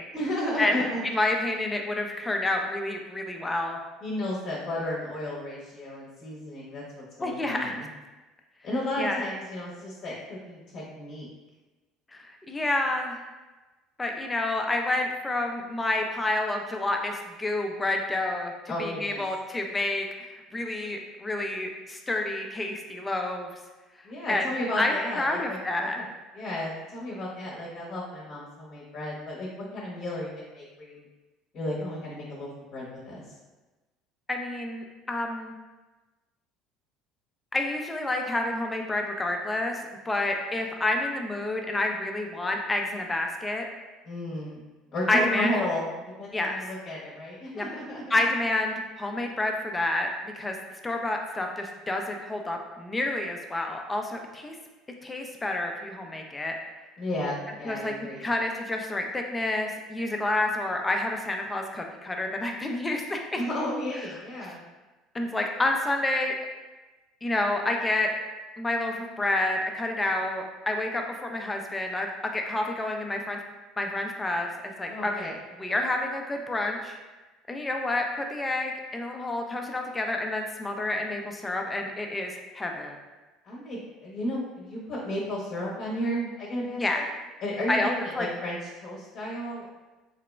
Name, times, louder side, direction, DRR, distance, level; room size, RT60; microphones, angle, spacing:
voice 1, 0.1-1.0 4.0-7.9 8.6-11.3 18.7-19.2 24.0-26.0 26.3-31.0 31.5-33.2 44.0-44.6 44.9-45.8 46.2-48.2 57.0-58.3 63.4-64.6 74.9-75.3 83.4-87.1 87.4-89.7, left 1 dB, 45° left, -6 dB, 0.9 m, -33 dB
voice 2, 1.1-3.8 7.2-7.7 9.0-9.2 12.1-13.2 14.0-18.5 18.8-23.5 24.3-24.4 24.8-26.0 34.3-35.5 37.5-43.7 45.1-45.7 46.3-46.6 47.5-47.7 48.1-50.1 50.3-50.6 50.8-54.5 55.0-56.6 57.6-57.9 58.2-63.4 65.1-66.3 67.2-68.1 68.6-73.4 73.8-77.0 77.5-83.0 86.8-87.0 87.7-88.3, left 2 dB, 20° left, 3 dB, 0.5 m, -29 dB
4.0 x 2.9 x 2.3 m, 1.2 s
figure-of-eight pair, 60°, 0 cm